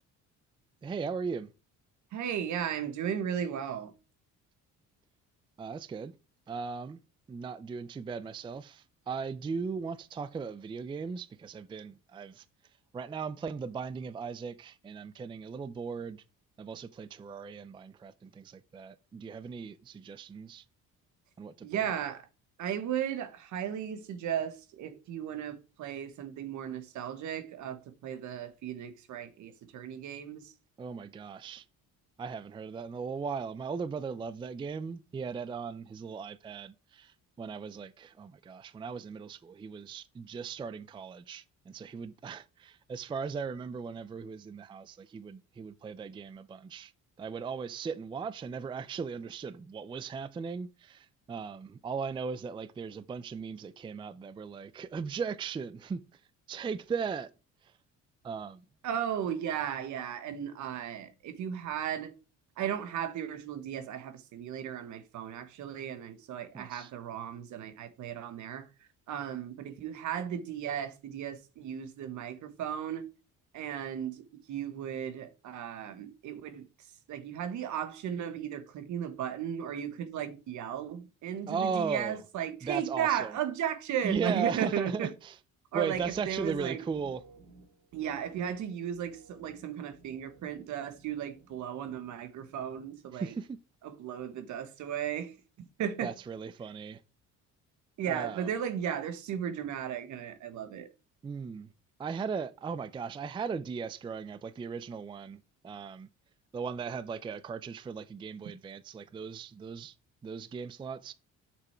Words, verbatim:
Hey, how are you? Hey, yeah, I'm doing really well. Uh, that's good. Um, not doing too bad myself. I do want to talk about video games because I've been, I've, right now I'm playing The Binding of Isaac and I'm getting a little bored. I've also played Terraria and Minecraft and things like that. Do you have any suggestions on what to play? Yeah, I would highly suggest if you want to play something more nostalgic, uh, to play the Phoenix Wright Ace Attorney games. Oh my gosh. I haven't heard of that in a little while. My older brother loved that game. He had it on his little iPad when I was like, oh my gosh, when I was in middle school, he was just starting college, and so he would, as far as I remember, whenever he was in the house, like he would he would play that game a bunch. I would always sit and watch. I never actually understood what was happening. Um, all I know is that like there's a bunch of memes that came out that were like, objection, take that. Um, Oh, yeah, yeah. And uh, if you had, I don't have the original D S. I have a simulator on my phone actually, and I, so I, I have Nice. the ROMs and I, I play it on there. Um, but if you had the D S, the D S used the microphone, and you would, um, it would like you had the option of either clicking the button or you could like yell into the Oh, D S like that's "Take that, awesome. objection!" Yeah. Like, or Wait, like that's if there actually was really like cool. yeah, if you had to use like s like some kind of fingerprint dust, you like blow on the microphone to like uh, blow the dust away. That's really funny. Yeah, but they're Um, like yeah, they're super dramatic and I, I love it. hmm. I had a, oh my gosh, I had a D S growing up, like the original one. Um, the one that had like a cartridge for like a Game Boy Advance, like those those those game slots.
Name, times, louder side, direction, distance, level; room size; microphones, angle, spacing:
voice 1, 0.8-1.5 5.6-6.1 6.5-7.0 7.3-12.4 12.9-16.2 16.6-20.6 21.4-21.9 30.8-31.6 32.2-46.9 47.2-56.2 56.5-57.3 57.6-57.7 58.2-58.6 66.5-66.9 81.5-82.2 82.6-83.4 84.0-85.4 85.7-87.2 93.1-93.6 96.0-97.0 98.1-98.5 101.2-101.7 102.0-106.1 106.5-110.0 110.2-111.1, right 5 dB, 15° right, 0.3 m, -37 dB
voice 2, 2.1-3.9 21.6-22.3 22.6-30.5 58.8-62.1 62.6-68.7 69.1-73.1 73.5-85.1 85.7-86.8 87.9-93.3 93.8-95.3 95.8-96.1 98.0-100.9, right 9 dB, 70° right, 1.2 m, -35 dB
sound 1, 85.8-91.7 91.9-92.6 92.9-93.4, right 3 dB, 85° right, 1.8 m, -55 dB
6.6 x 6.1 x 4.4 m
cardioid pair, 120°, 31 cm